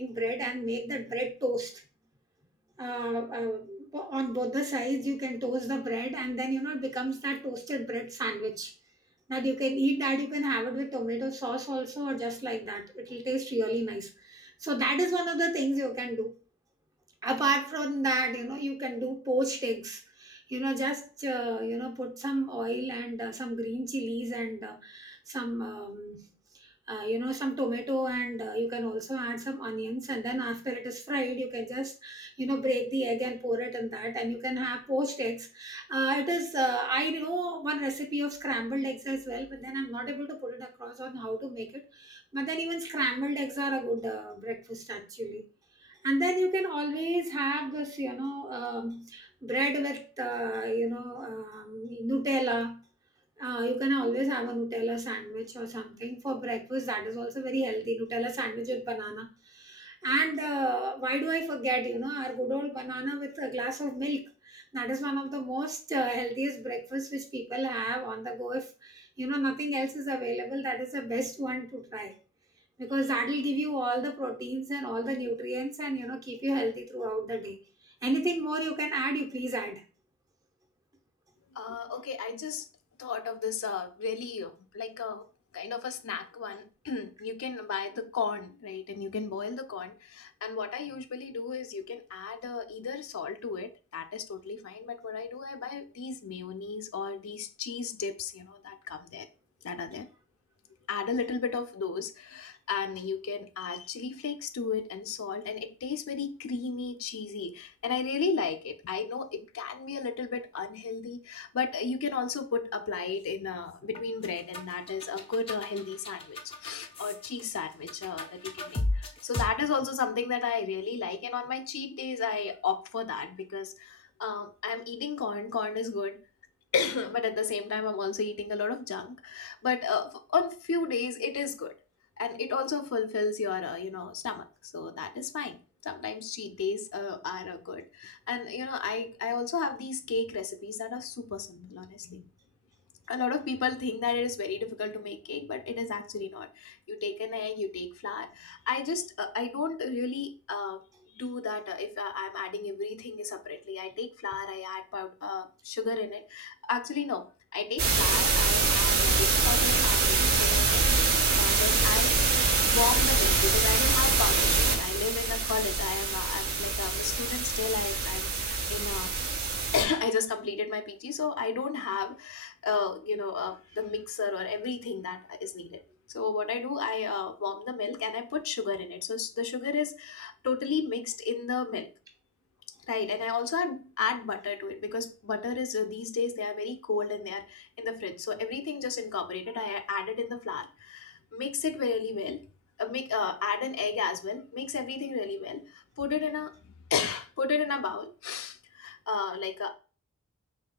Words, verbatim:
bread and make that bread toast. Uh, uh, on both the sides, you can toast the bread, and then you know it becomes that toasted bread sandwich. Now you can eat that. You can have it with tomato sauce also, or just like that. It will taste really nice. So that is one of the things you can do. Apart from that, you know you can do poached eggs. You know just uh, you know put some oil and uh, some green chilies and uh, some um, uh, you know some tomato, and uh, you can also add some onions, and then after it is fried you can just you know break the egg and pour it in that, and you can have poached eggs. Uh, it is uh, I know one recipe of scrambled eggs as well, but then I'm not able to put it across on how to make it. But then even scrambled eggs are a good uh, breakfast actually. And then you can always have this you know um, bread with uh, you know um, Nutella. Uh, you can always have a Nutella sandwich or something for breakfast. That is also very healthy. Nutella sandwich with banana. And uh, why do I forget, you know, our good old banana with a glass of milk? That is one of the most uh, healthiest breakfasts which people have on the go. If, you know, nothing else is available, that is the best one to try, because that will give you all the proteins and all the nutrients, and, you know, keep you healthy throughout the day. Anything more you can add, you please add. Uh, okay, I just thought of this uh, really uh, like a kind of a snack one. You can buy the corn, right? And you can boil the corn. And what I usually do is you can add uh, either salt to it, that is totally fine. But what I do, I buy these mayonnaise or these cheese dips, you know, that come there, that are there. Add a little bit of those, and you can add chili flakes to it and salt, and it tastes very creamy, cheesy, and I really like it. I know it can be a little bit unhealthy, but you can also put apply it in uh, between bread, and that is a good uh, healthy sandwich or cheese sandwich uh, that you can make. So that is also something that I really like, and on my cheat days I opt for that because um, I'm eating corn. Corn is good, but at the same time I'm also eating a lot of junk. But uh, f- on few days it is good, and it also fulfills your uh, you know stomach, so that is fine. Sometimes cheat days uh, are uh, good. And you know i i also have these cake recipes that are super simple, honestly. A lot of people think that it is very difficult to make cake, but it is actually not. You take an egg, you take flour. I just uh, I don't really uh, do that. Uh, if I, I'm adding everything separately, I take flour, I add pow- uh, sugar in it. Actually no, I take flour, I add baking powder, I then I warm the milk because I don't have powder milk. I live in a college. I am uh, I'm like I'm a student still. I, I'm in a I just completed my P G, so I don't have, uh, you know, uh, the mixer or everything that is needed. So what I do, I uh, warm the milk and I put sugar in it. So s- the sugar is totally mixed in the milk, right? And I also add, add butter to it because butter is uh, these days they are very cold and they are in the fridge. So everything just incorporated. I added in the flour, mix it really well. Uh, make uh, add an egg as well. Mix everything really well. Put it in a put it in a bowl, uh, like a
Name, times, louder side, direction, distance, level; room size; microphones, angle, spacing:
voice 1, 0.0-1.7 2.8-8.7 9.3-16.3 17.2-26.3 26.9-45.4 46.0-52.8 53.4-59.3 59.6-72.1 72.8-77.6 78.0-79.8, right 1 dB, 15° right, 0.6 m, -32 dB
voice 2, 81.6-82.7 83.0-85.2 85.5-99.3 99.6-100.1 100.9-126.2 126.7-131.7 132.2-134.5 134.7-142.3 143.1-150.8 151.2-162.1 162.6-169.1 169.7-175.8 176.1-181.9 182.9-192.4 192.8-196.5 196.9-199.7, left 5 dB, 80° left, 0.5 m, -33 dB
sound 1, 114.0-119.4, left 2 dB, 25° left, 0.5 m, -35 dB
sound 2, 157.8-169.8, right 4 dB, 45° right, 1.1 m, -25 dB
5.3 x 3.3 x 2.2 m
head